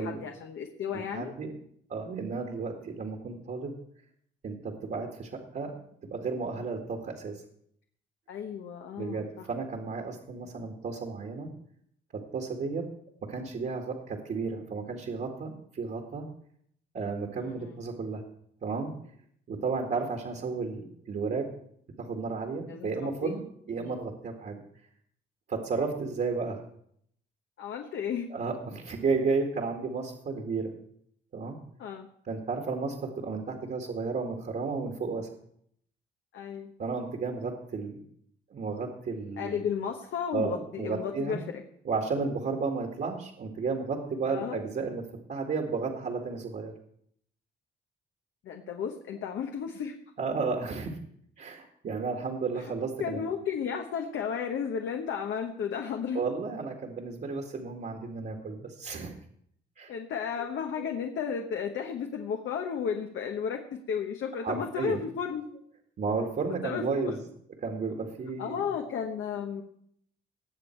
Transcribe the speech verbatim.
تحدي عشان تقسّيوها أنتِ يعني؟ عارفة آه، لإن أنا دلوقتي لمّا كنت طالب، أنت بتبقى قاعد في شقة بتبقى غير مؤهلة للطبخ أساسًا. أيوه، آه، بجد، صح. فأنا كان معايا أصلًا مثلًا طاسة معيّنة، فالطاسة ديّة ما كانش ليها غ كانت كبيرة، فما كانش غطا في غطا آآ مكمّل إمم. الطاسة كلّها، تمام، وطبعًا أنتِ عارفة عشان أسوّي ال الوراك بتاخد نار عالية، لازم فيا إمّا تغطّيها. فُرن يا إمّا إمم. تغطّيها بحاجة، فاتصرّفت إزاي بقى؟ عملت إيه؟ آه، قُمت جاي جايب كان عندي مصفى كبيرة، تمام، آه. فأنتِ عارفة المصفى بتبقى من تحت كده صغيّرة ومتخرّمة ومن فوق واسعة. أيوه. فأنا قُمت جاي مغطّي ال مغطّي ال قالب المصفى آه، ومغطّي ومغطّي فيها مغطّيها، الفراخ. وعشان البخار بقى ما يطلعش، قُمت جاي مغطّي بقى آه. الأجزاء المتفتحة ديّة بغطا حلة تاني صغيّرة. ده أنت بُص، أنت عملت مصيبة. آه، يعني أنا الحمد لله خلّصت كان كانت ممكن يحصل كوارث باللي أنت عملته ده حضرتك. والله أنا كان بالنسبة لي بس المهم عندي إن أنا آكل بس. أنت أهم حاجة إن أنت ت تحبس البخار والف الوراك تستوي، شكرًا. طب ما تسويها حرفيًا، في الفرن، ما هو ما الفرن كان تسويها في الفرن. بايظ، كان بيبقى فيه آه، كان آمم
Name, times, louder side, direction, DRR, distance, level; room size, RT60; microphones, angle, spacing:
voice 1, 0.0-1.3 8.3-9.5 10.4-10.7 17.4-17.8 22.7-23.4 23.8-24.0 27.6-28.3 31.8-32.1 36.3-36.7 39.4-41.6 44.3-44.6 48.4-49.9 53.0-56.2 59.9-65.5 66.6-67.1 68.4-69.6, left 7 dB, 75° left, 3 dB, 1.2 m, -33 dB
voice 2, 1.1-1.5 1.9-3.7 4.4-5.7 6.0-7.4 9.0-11.5 12.1-12.9 13.3-16.3 16.9-18.2 18.6-18.9 19.5-21.5 22.0-24.6 25.5-26.6 28.3-30.7 31.3-31.6 32.3-35.3 36.8-37.9 38.5-39.5 40.3-41.4 41.9-45.0 45.3-46.7 50.2-50.9 51.4-53.2 56.1-59.1 59.8-59.9 60.4-60.5 60.8-60.9 64.4-65.0 66.0-67.2 67.6-68.6, right 4 dB, 50° right, 1 dB, 1.9 m, -33 dB
19.0 x 7.2 x 4.5 m, 0.69 s
cardioid pair, 90°, 20 cm